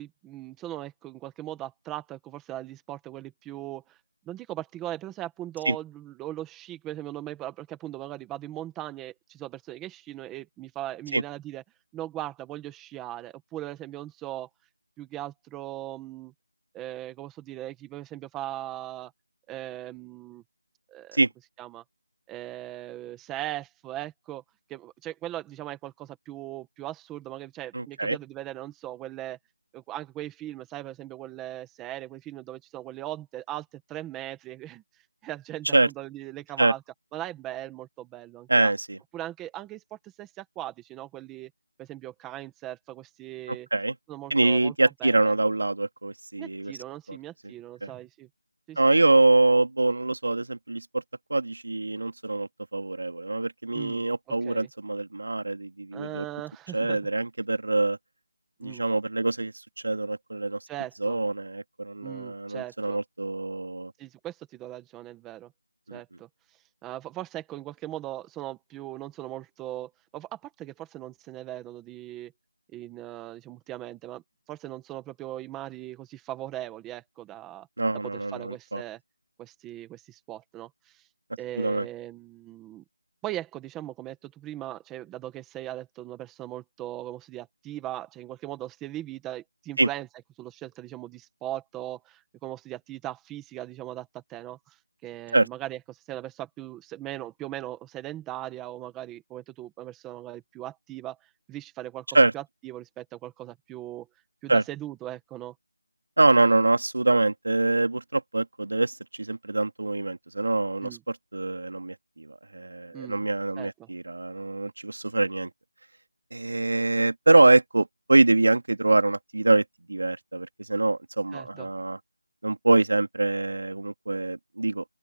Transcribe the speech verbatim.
I mhmm, sono ecco, in qualche modo attratto, ecco, forse dagli sport quelli più non dico particolari, però sai Sì. appunto l lo lo sci, per esempio non mai pa perché appunto magari vado in montagna e ci sono persone che sciano e mi fa mi Sì. viene da dire: "No guarda voglio sciare." Oppure per esempio, non so, più che altro, mhmm, ehm, come posso dire, chi per esempio fa, ehm, ehm, Sì. come si chiama, ehm, surf, ecco, che v cioè quello diciamo è qualcosa più più assurdo, magari cioè mi è Okay. capitato di vedere, non so, quelle uhm, anche quei film, sai per esempio quelle serie, quei film dove ci sono quelle onde alte tre metri e la gente Certo, appunto li le cer cavalca. Ma là è be molto bello anche là. Eh sì. Oppure anche anche gli sport stessi acquatici, no, quelli per esempio kitesurf, questi Okay. sono molto Quindi ti molto belli, attirano da ecco. un lato, ecco, Mi questi questi attirano, sì, mi sport, sì, attirano, okay. sai, sì. Sì, sì, No, sì. io boh, non lo so, ad esempio gli sport acquatici non sono molto favorevole, ma perché Mh, mi ho paura okay. insomma del mare, di di di quello che può Ah. succedere, anche per Mh. diciamo per le cose che succedono ecco nelle nostre Certo. zone, ecco, non Mh, non sono certo. molto Sì, su questo ti do ragione, è vero, Mh-mh. certo. Uhm, fo forse ecco, in qualche modo sono più non sono molto ma f a parte che forse non se ne vedono di in diciamo ultimamente, ma forse non sono proprio i mari così favorevoli, ecco, da da No, no, poter no, fare no, infa queste questi questi sport, no. Assolutamente. Ehm, poi ecco, diciamo come hai detto tu prima, cioè dato che sei hai detto una persona molto, come posso dire, attiva, cioè in qualche modo lo stile di vita ti Sì. influenza ecco, sulla scelta diciamo di sport o come posso dire, attività fisica diciamo adatta a te, no, che Certo. magari ecco, se sei una persona più s meno più o meno sedentaria o magari come hai detto tu, una persona magari più attiva, preferisci fare qualcosa Cer più attivo rispetto a qualcosa più più da Cer seduto, ecco, no. No, no, no, no, Ehm assolutamente. Purtroppo ecco, deve esserci sempre tanto movimento, se no uno Mh. sport non mi attiva, ehm, non Mh, mi a non mi certo. attira, no non ci posso fare niente. Ehm, però ecco, poi devi anche trovare un'attività che ti diverta, perché se no Certo. insomma non puoi sempre comunque dico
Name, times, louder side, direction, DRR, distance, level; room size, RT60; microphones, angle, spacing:
voice 1, 0.0-4.0 4.3-11.6 11.9-14.5 15.0-16.3 16.7-19.1 19.5-20.4 20.9-21.2 21.6-21.8 22.3-24.4 24.7-29.4 29.7-34.8 35.2-36.8 37.1-38.7 39.1-41.5 41.8-43.7 44.1-44.7 45.0-45.3 46.4-48.3 48.7-49.1 53.7-54.1 54.4-54.7 55.9-57.0 58.6-58.8 60.7-61.2 62.0-63.0 64.0-65.5 65.9-66.3 66.8-72.3 72.7-74.2 74.5-77.7 78.0-79.0 79.4-81.0 81.4-82.8 83.2-90.1 90.4-94.8 95.0-104.1 104.4-105.5 106.2-106.7 110.8-111.0 112.9-113.2 113.6-113.9 121.3-121.7, right 14 dB, 5° right, 1.3 m, -39 dB
voice 2, 27.7-28.2 35.7-35.9 36.6-36.7 38.5-39.0 43.7-44.0 44.3-46.7 47.1-47.2 47.8-47.9 48.8-51.0 51.3-56.2 56.7-58.0 58.6-59.5 59.8-60.6 61.0-63.9 65.9-66.0 77.8-78.8 81.6-81.9 89.8-89.9 95.3-95.5 102.1-102.3 104.5-104.6 106.2-110.9 111.3-115.5 116.3-122.0 122.4-124.8, right 2 dB, 60° right, 2.2 m, -24 dB
open air
figure-of-eight pair, 180°, 0 cm